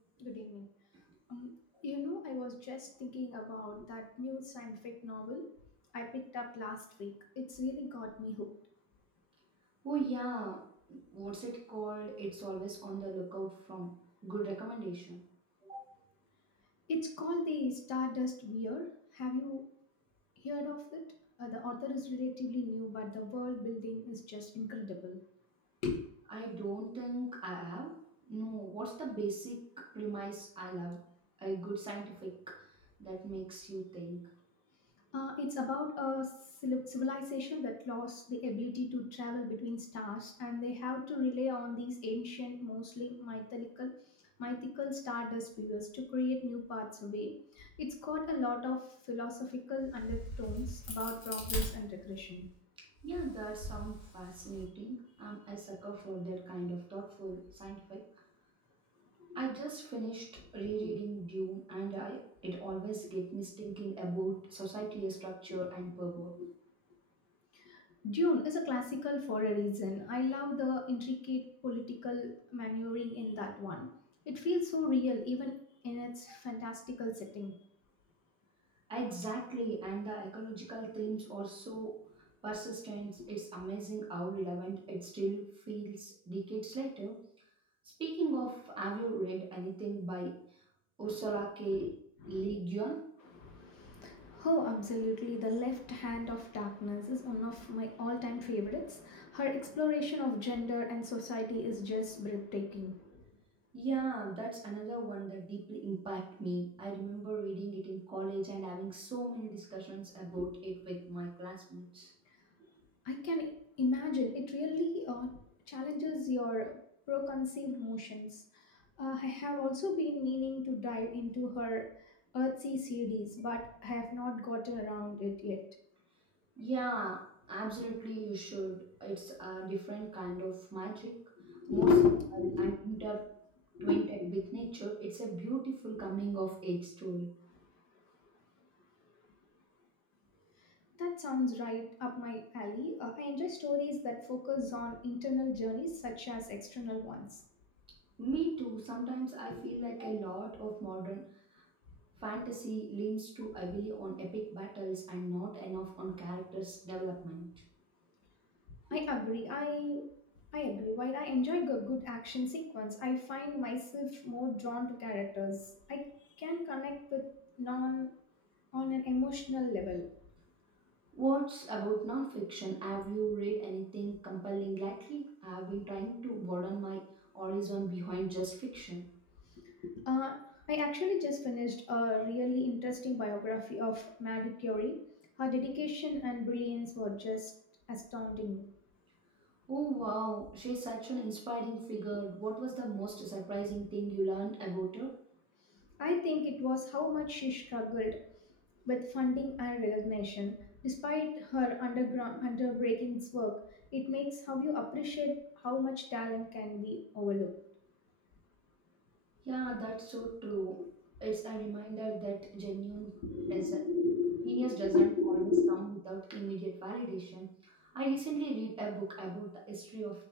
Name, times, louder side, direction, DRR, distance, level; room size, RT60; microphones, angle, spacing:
voice 1, 0.2-0.7 1.3-1.5 1.8-5.4 5.9-8.5 16.9-18.9 19.1-19.6 20.4-21.0 21.4-25.2 25.8-26.0 35.1-36.3 36.6-43.9 44.4-47.3 47.6-48.8 49.1-52.5 59.3-59.4 63.0-63.1 66.4-66.5 67.5-73.9 74.3-75.5 75.8-77.5 91.7-91.9 92.2-92.4 93.4-103.0 113.1-113.5 113.8-115.3 115.7-116.8 117.1-118.4 119.0-121.8 122.3-125.6 131.6-132.7 133.7-134.0 141.0-147.3 158.9-160.0 160.5-165.6 165.9-166.0 166.4-167.3 167.6-168.1 168.7-170.1 180.0-180.4 180.7-184.9 185.4-187.5 187.9-188.6 196.0-198.2 198.8-200.5 200.8-203.5 203.9-205.4 205.6-207.5 213.2-215.8, left 3 dB, 40° left, 3 dB, 0.5 m, -35 dB
voice 2, 9.8-10.6 10.9-13.9 14.2-15.2 15.7-15.8 26.3-27.9 28.3-29.6 29.9-31.0 31.4-32.6 33.0-34.2 53.0-58.0 59.3-66.3 78.9-87.1 88.0-90.6 91.0-91.9 92.3-93.0 103.7-112.1 126.6-127.2 127.5-131.1 131.5-131.9 132.3-133.2 133.8-137.3 148.2-151.2 151.5-151.6 152.2-157.5 158.9-159.0 171.2-177.0 177.3-179.1 189.7-195.1 209.4-210.8 211.2-213.1 213.5-213.8 214.4-220.2, right 3 dB, 15° right, -2 dB, 0.6 m, -38 dB
Crack, 49.8-52.5 53.0-54.6, equal, 75° left, 1.6 m, -40 dB
5.4 x 3.4 x 2.2 m, 0.69 s
cardioid pair, 165°, 42 cm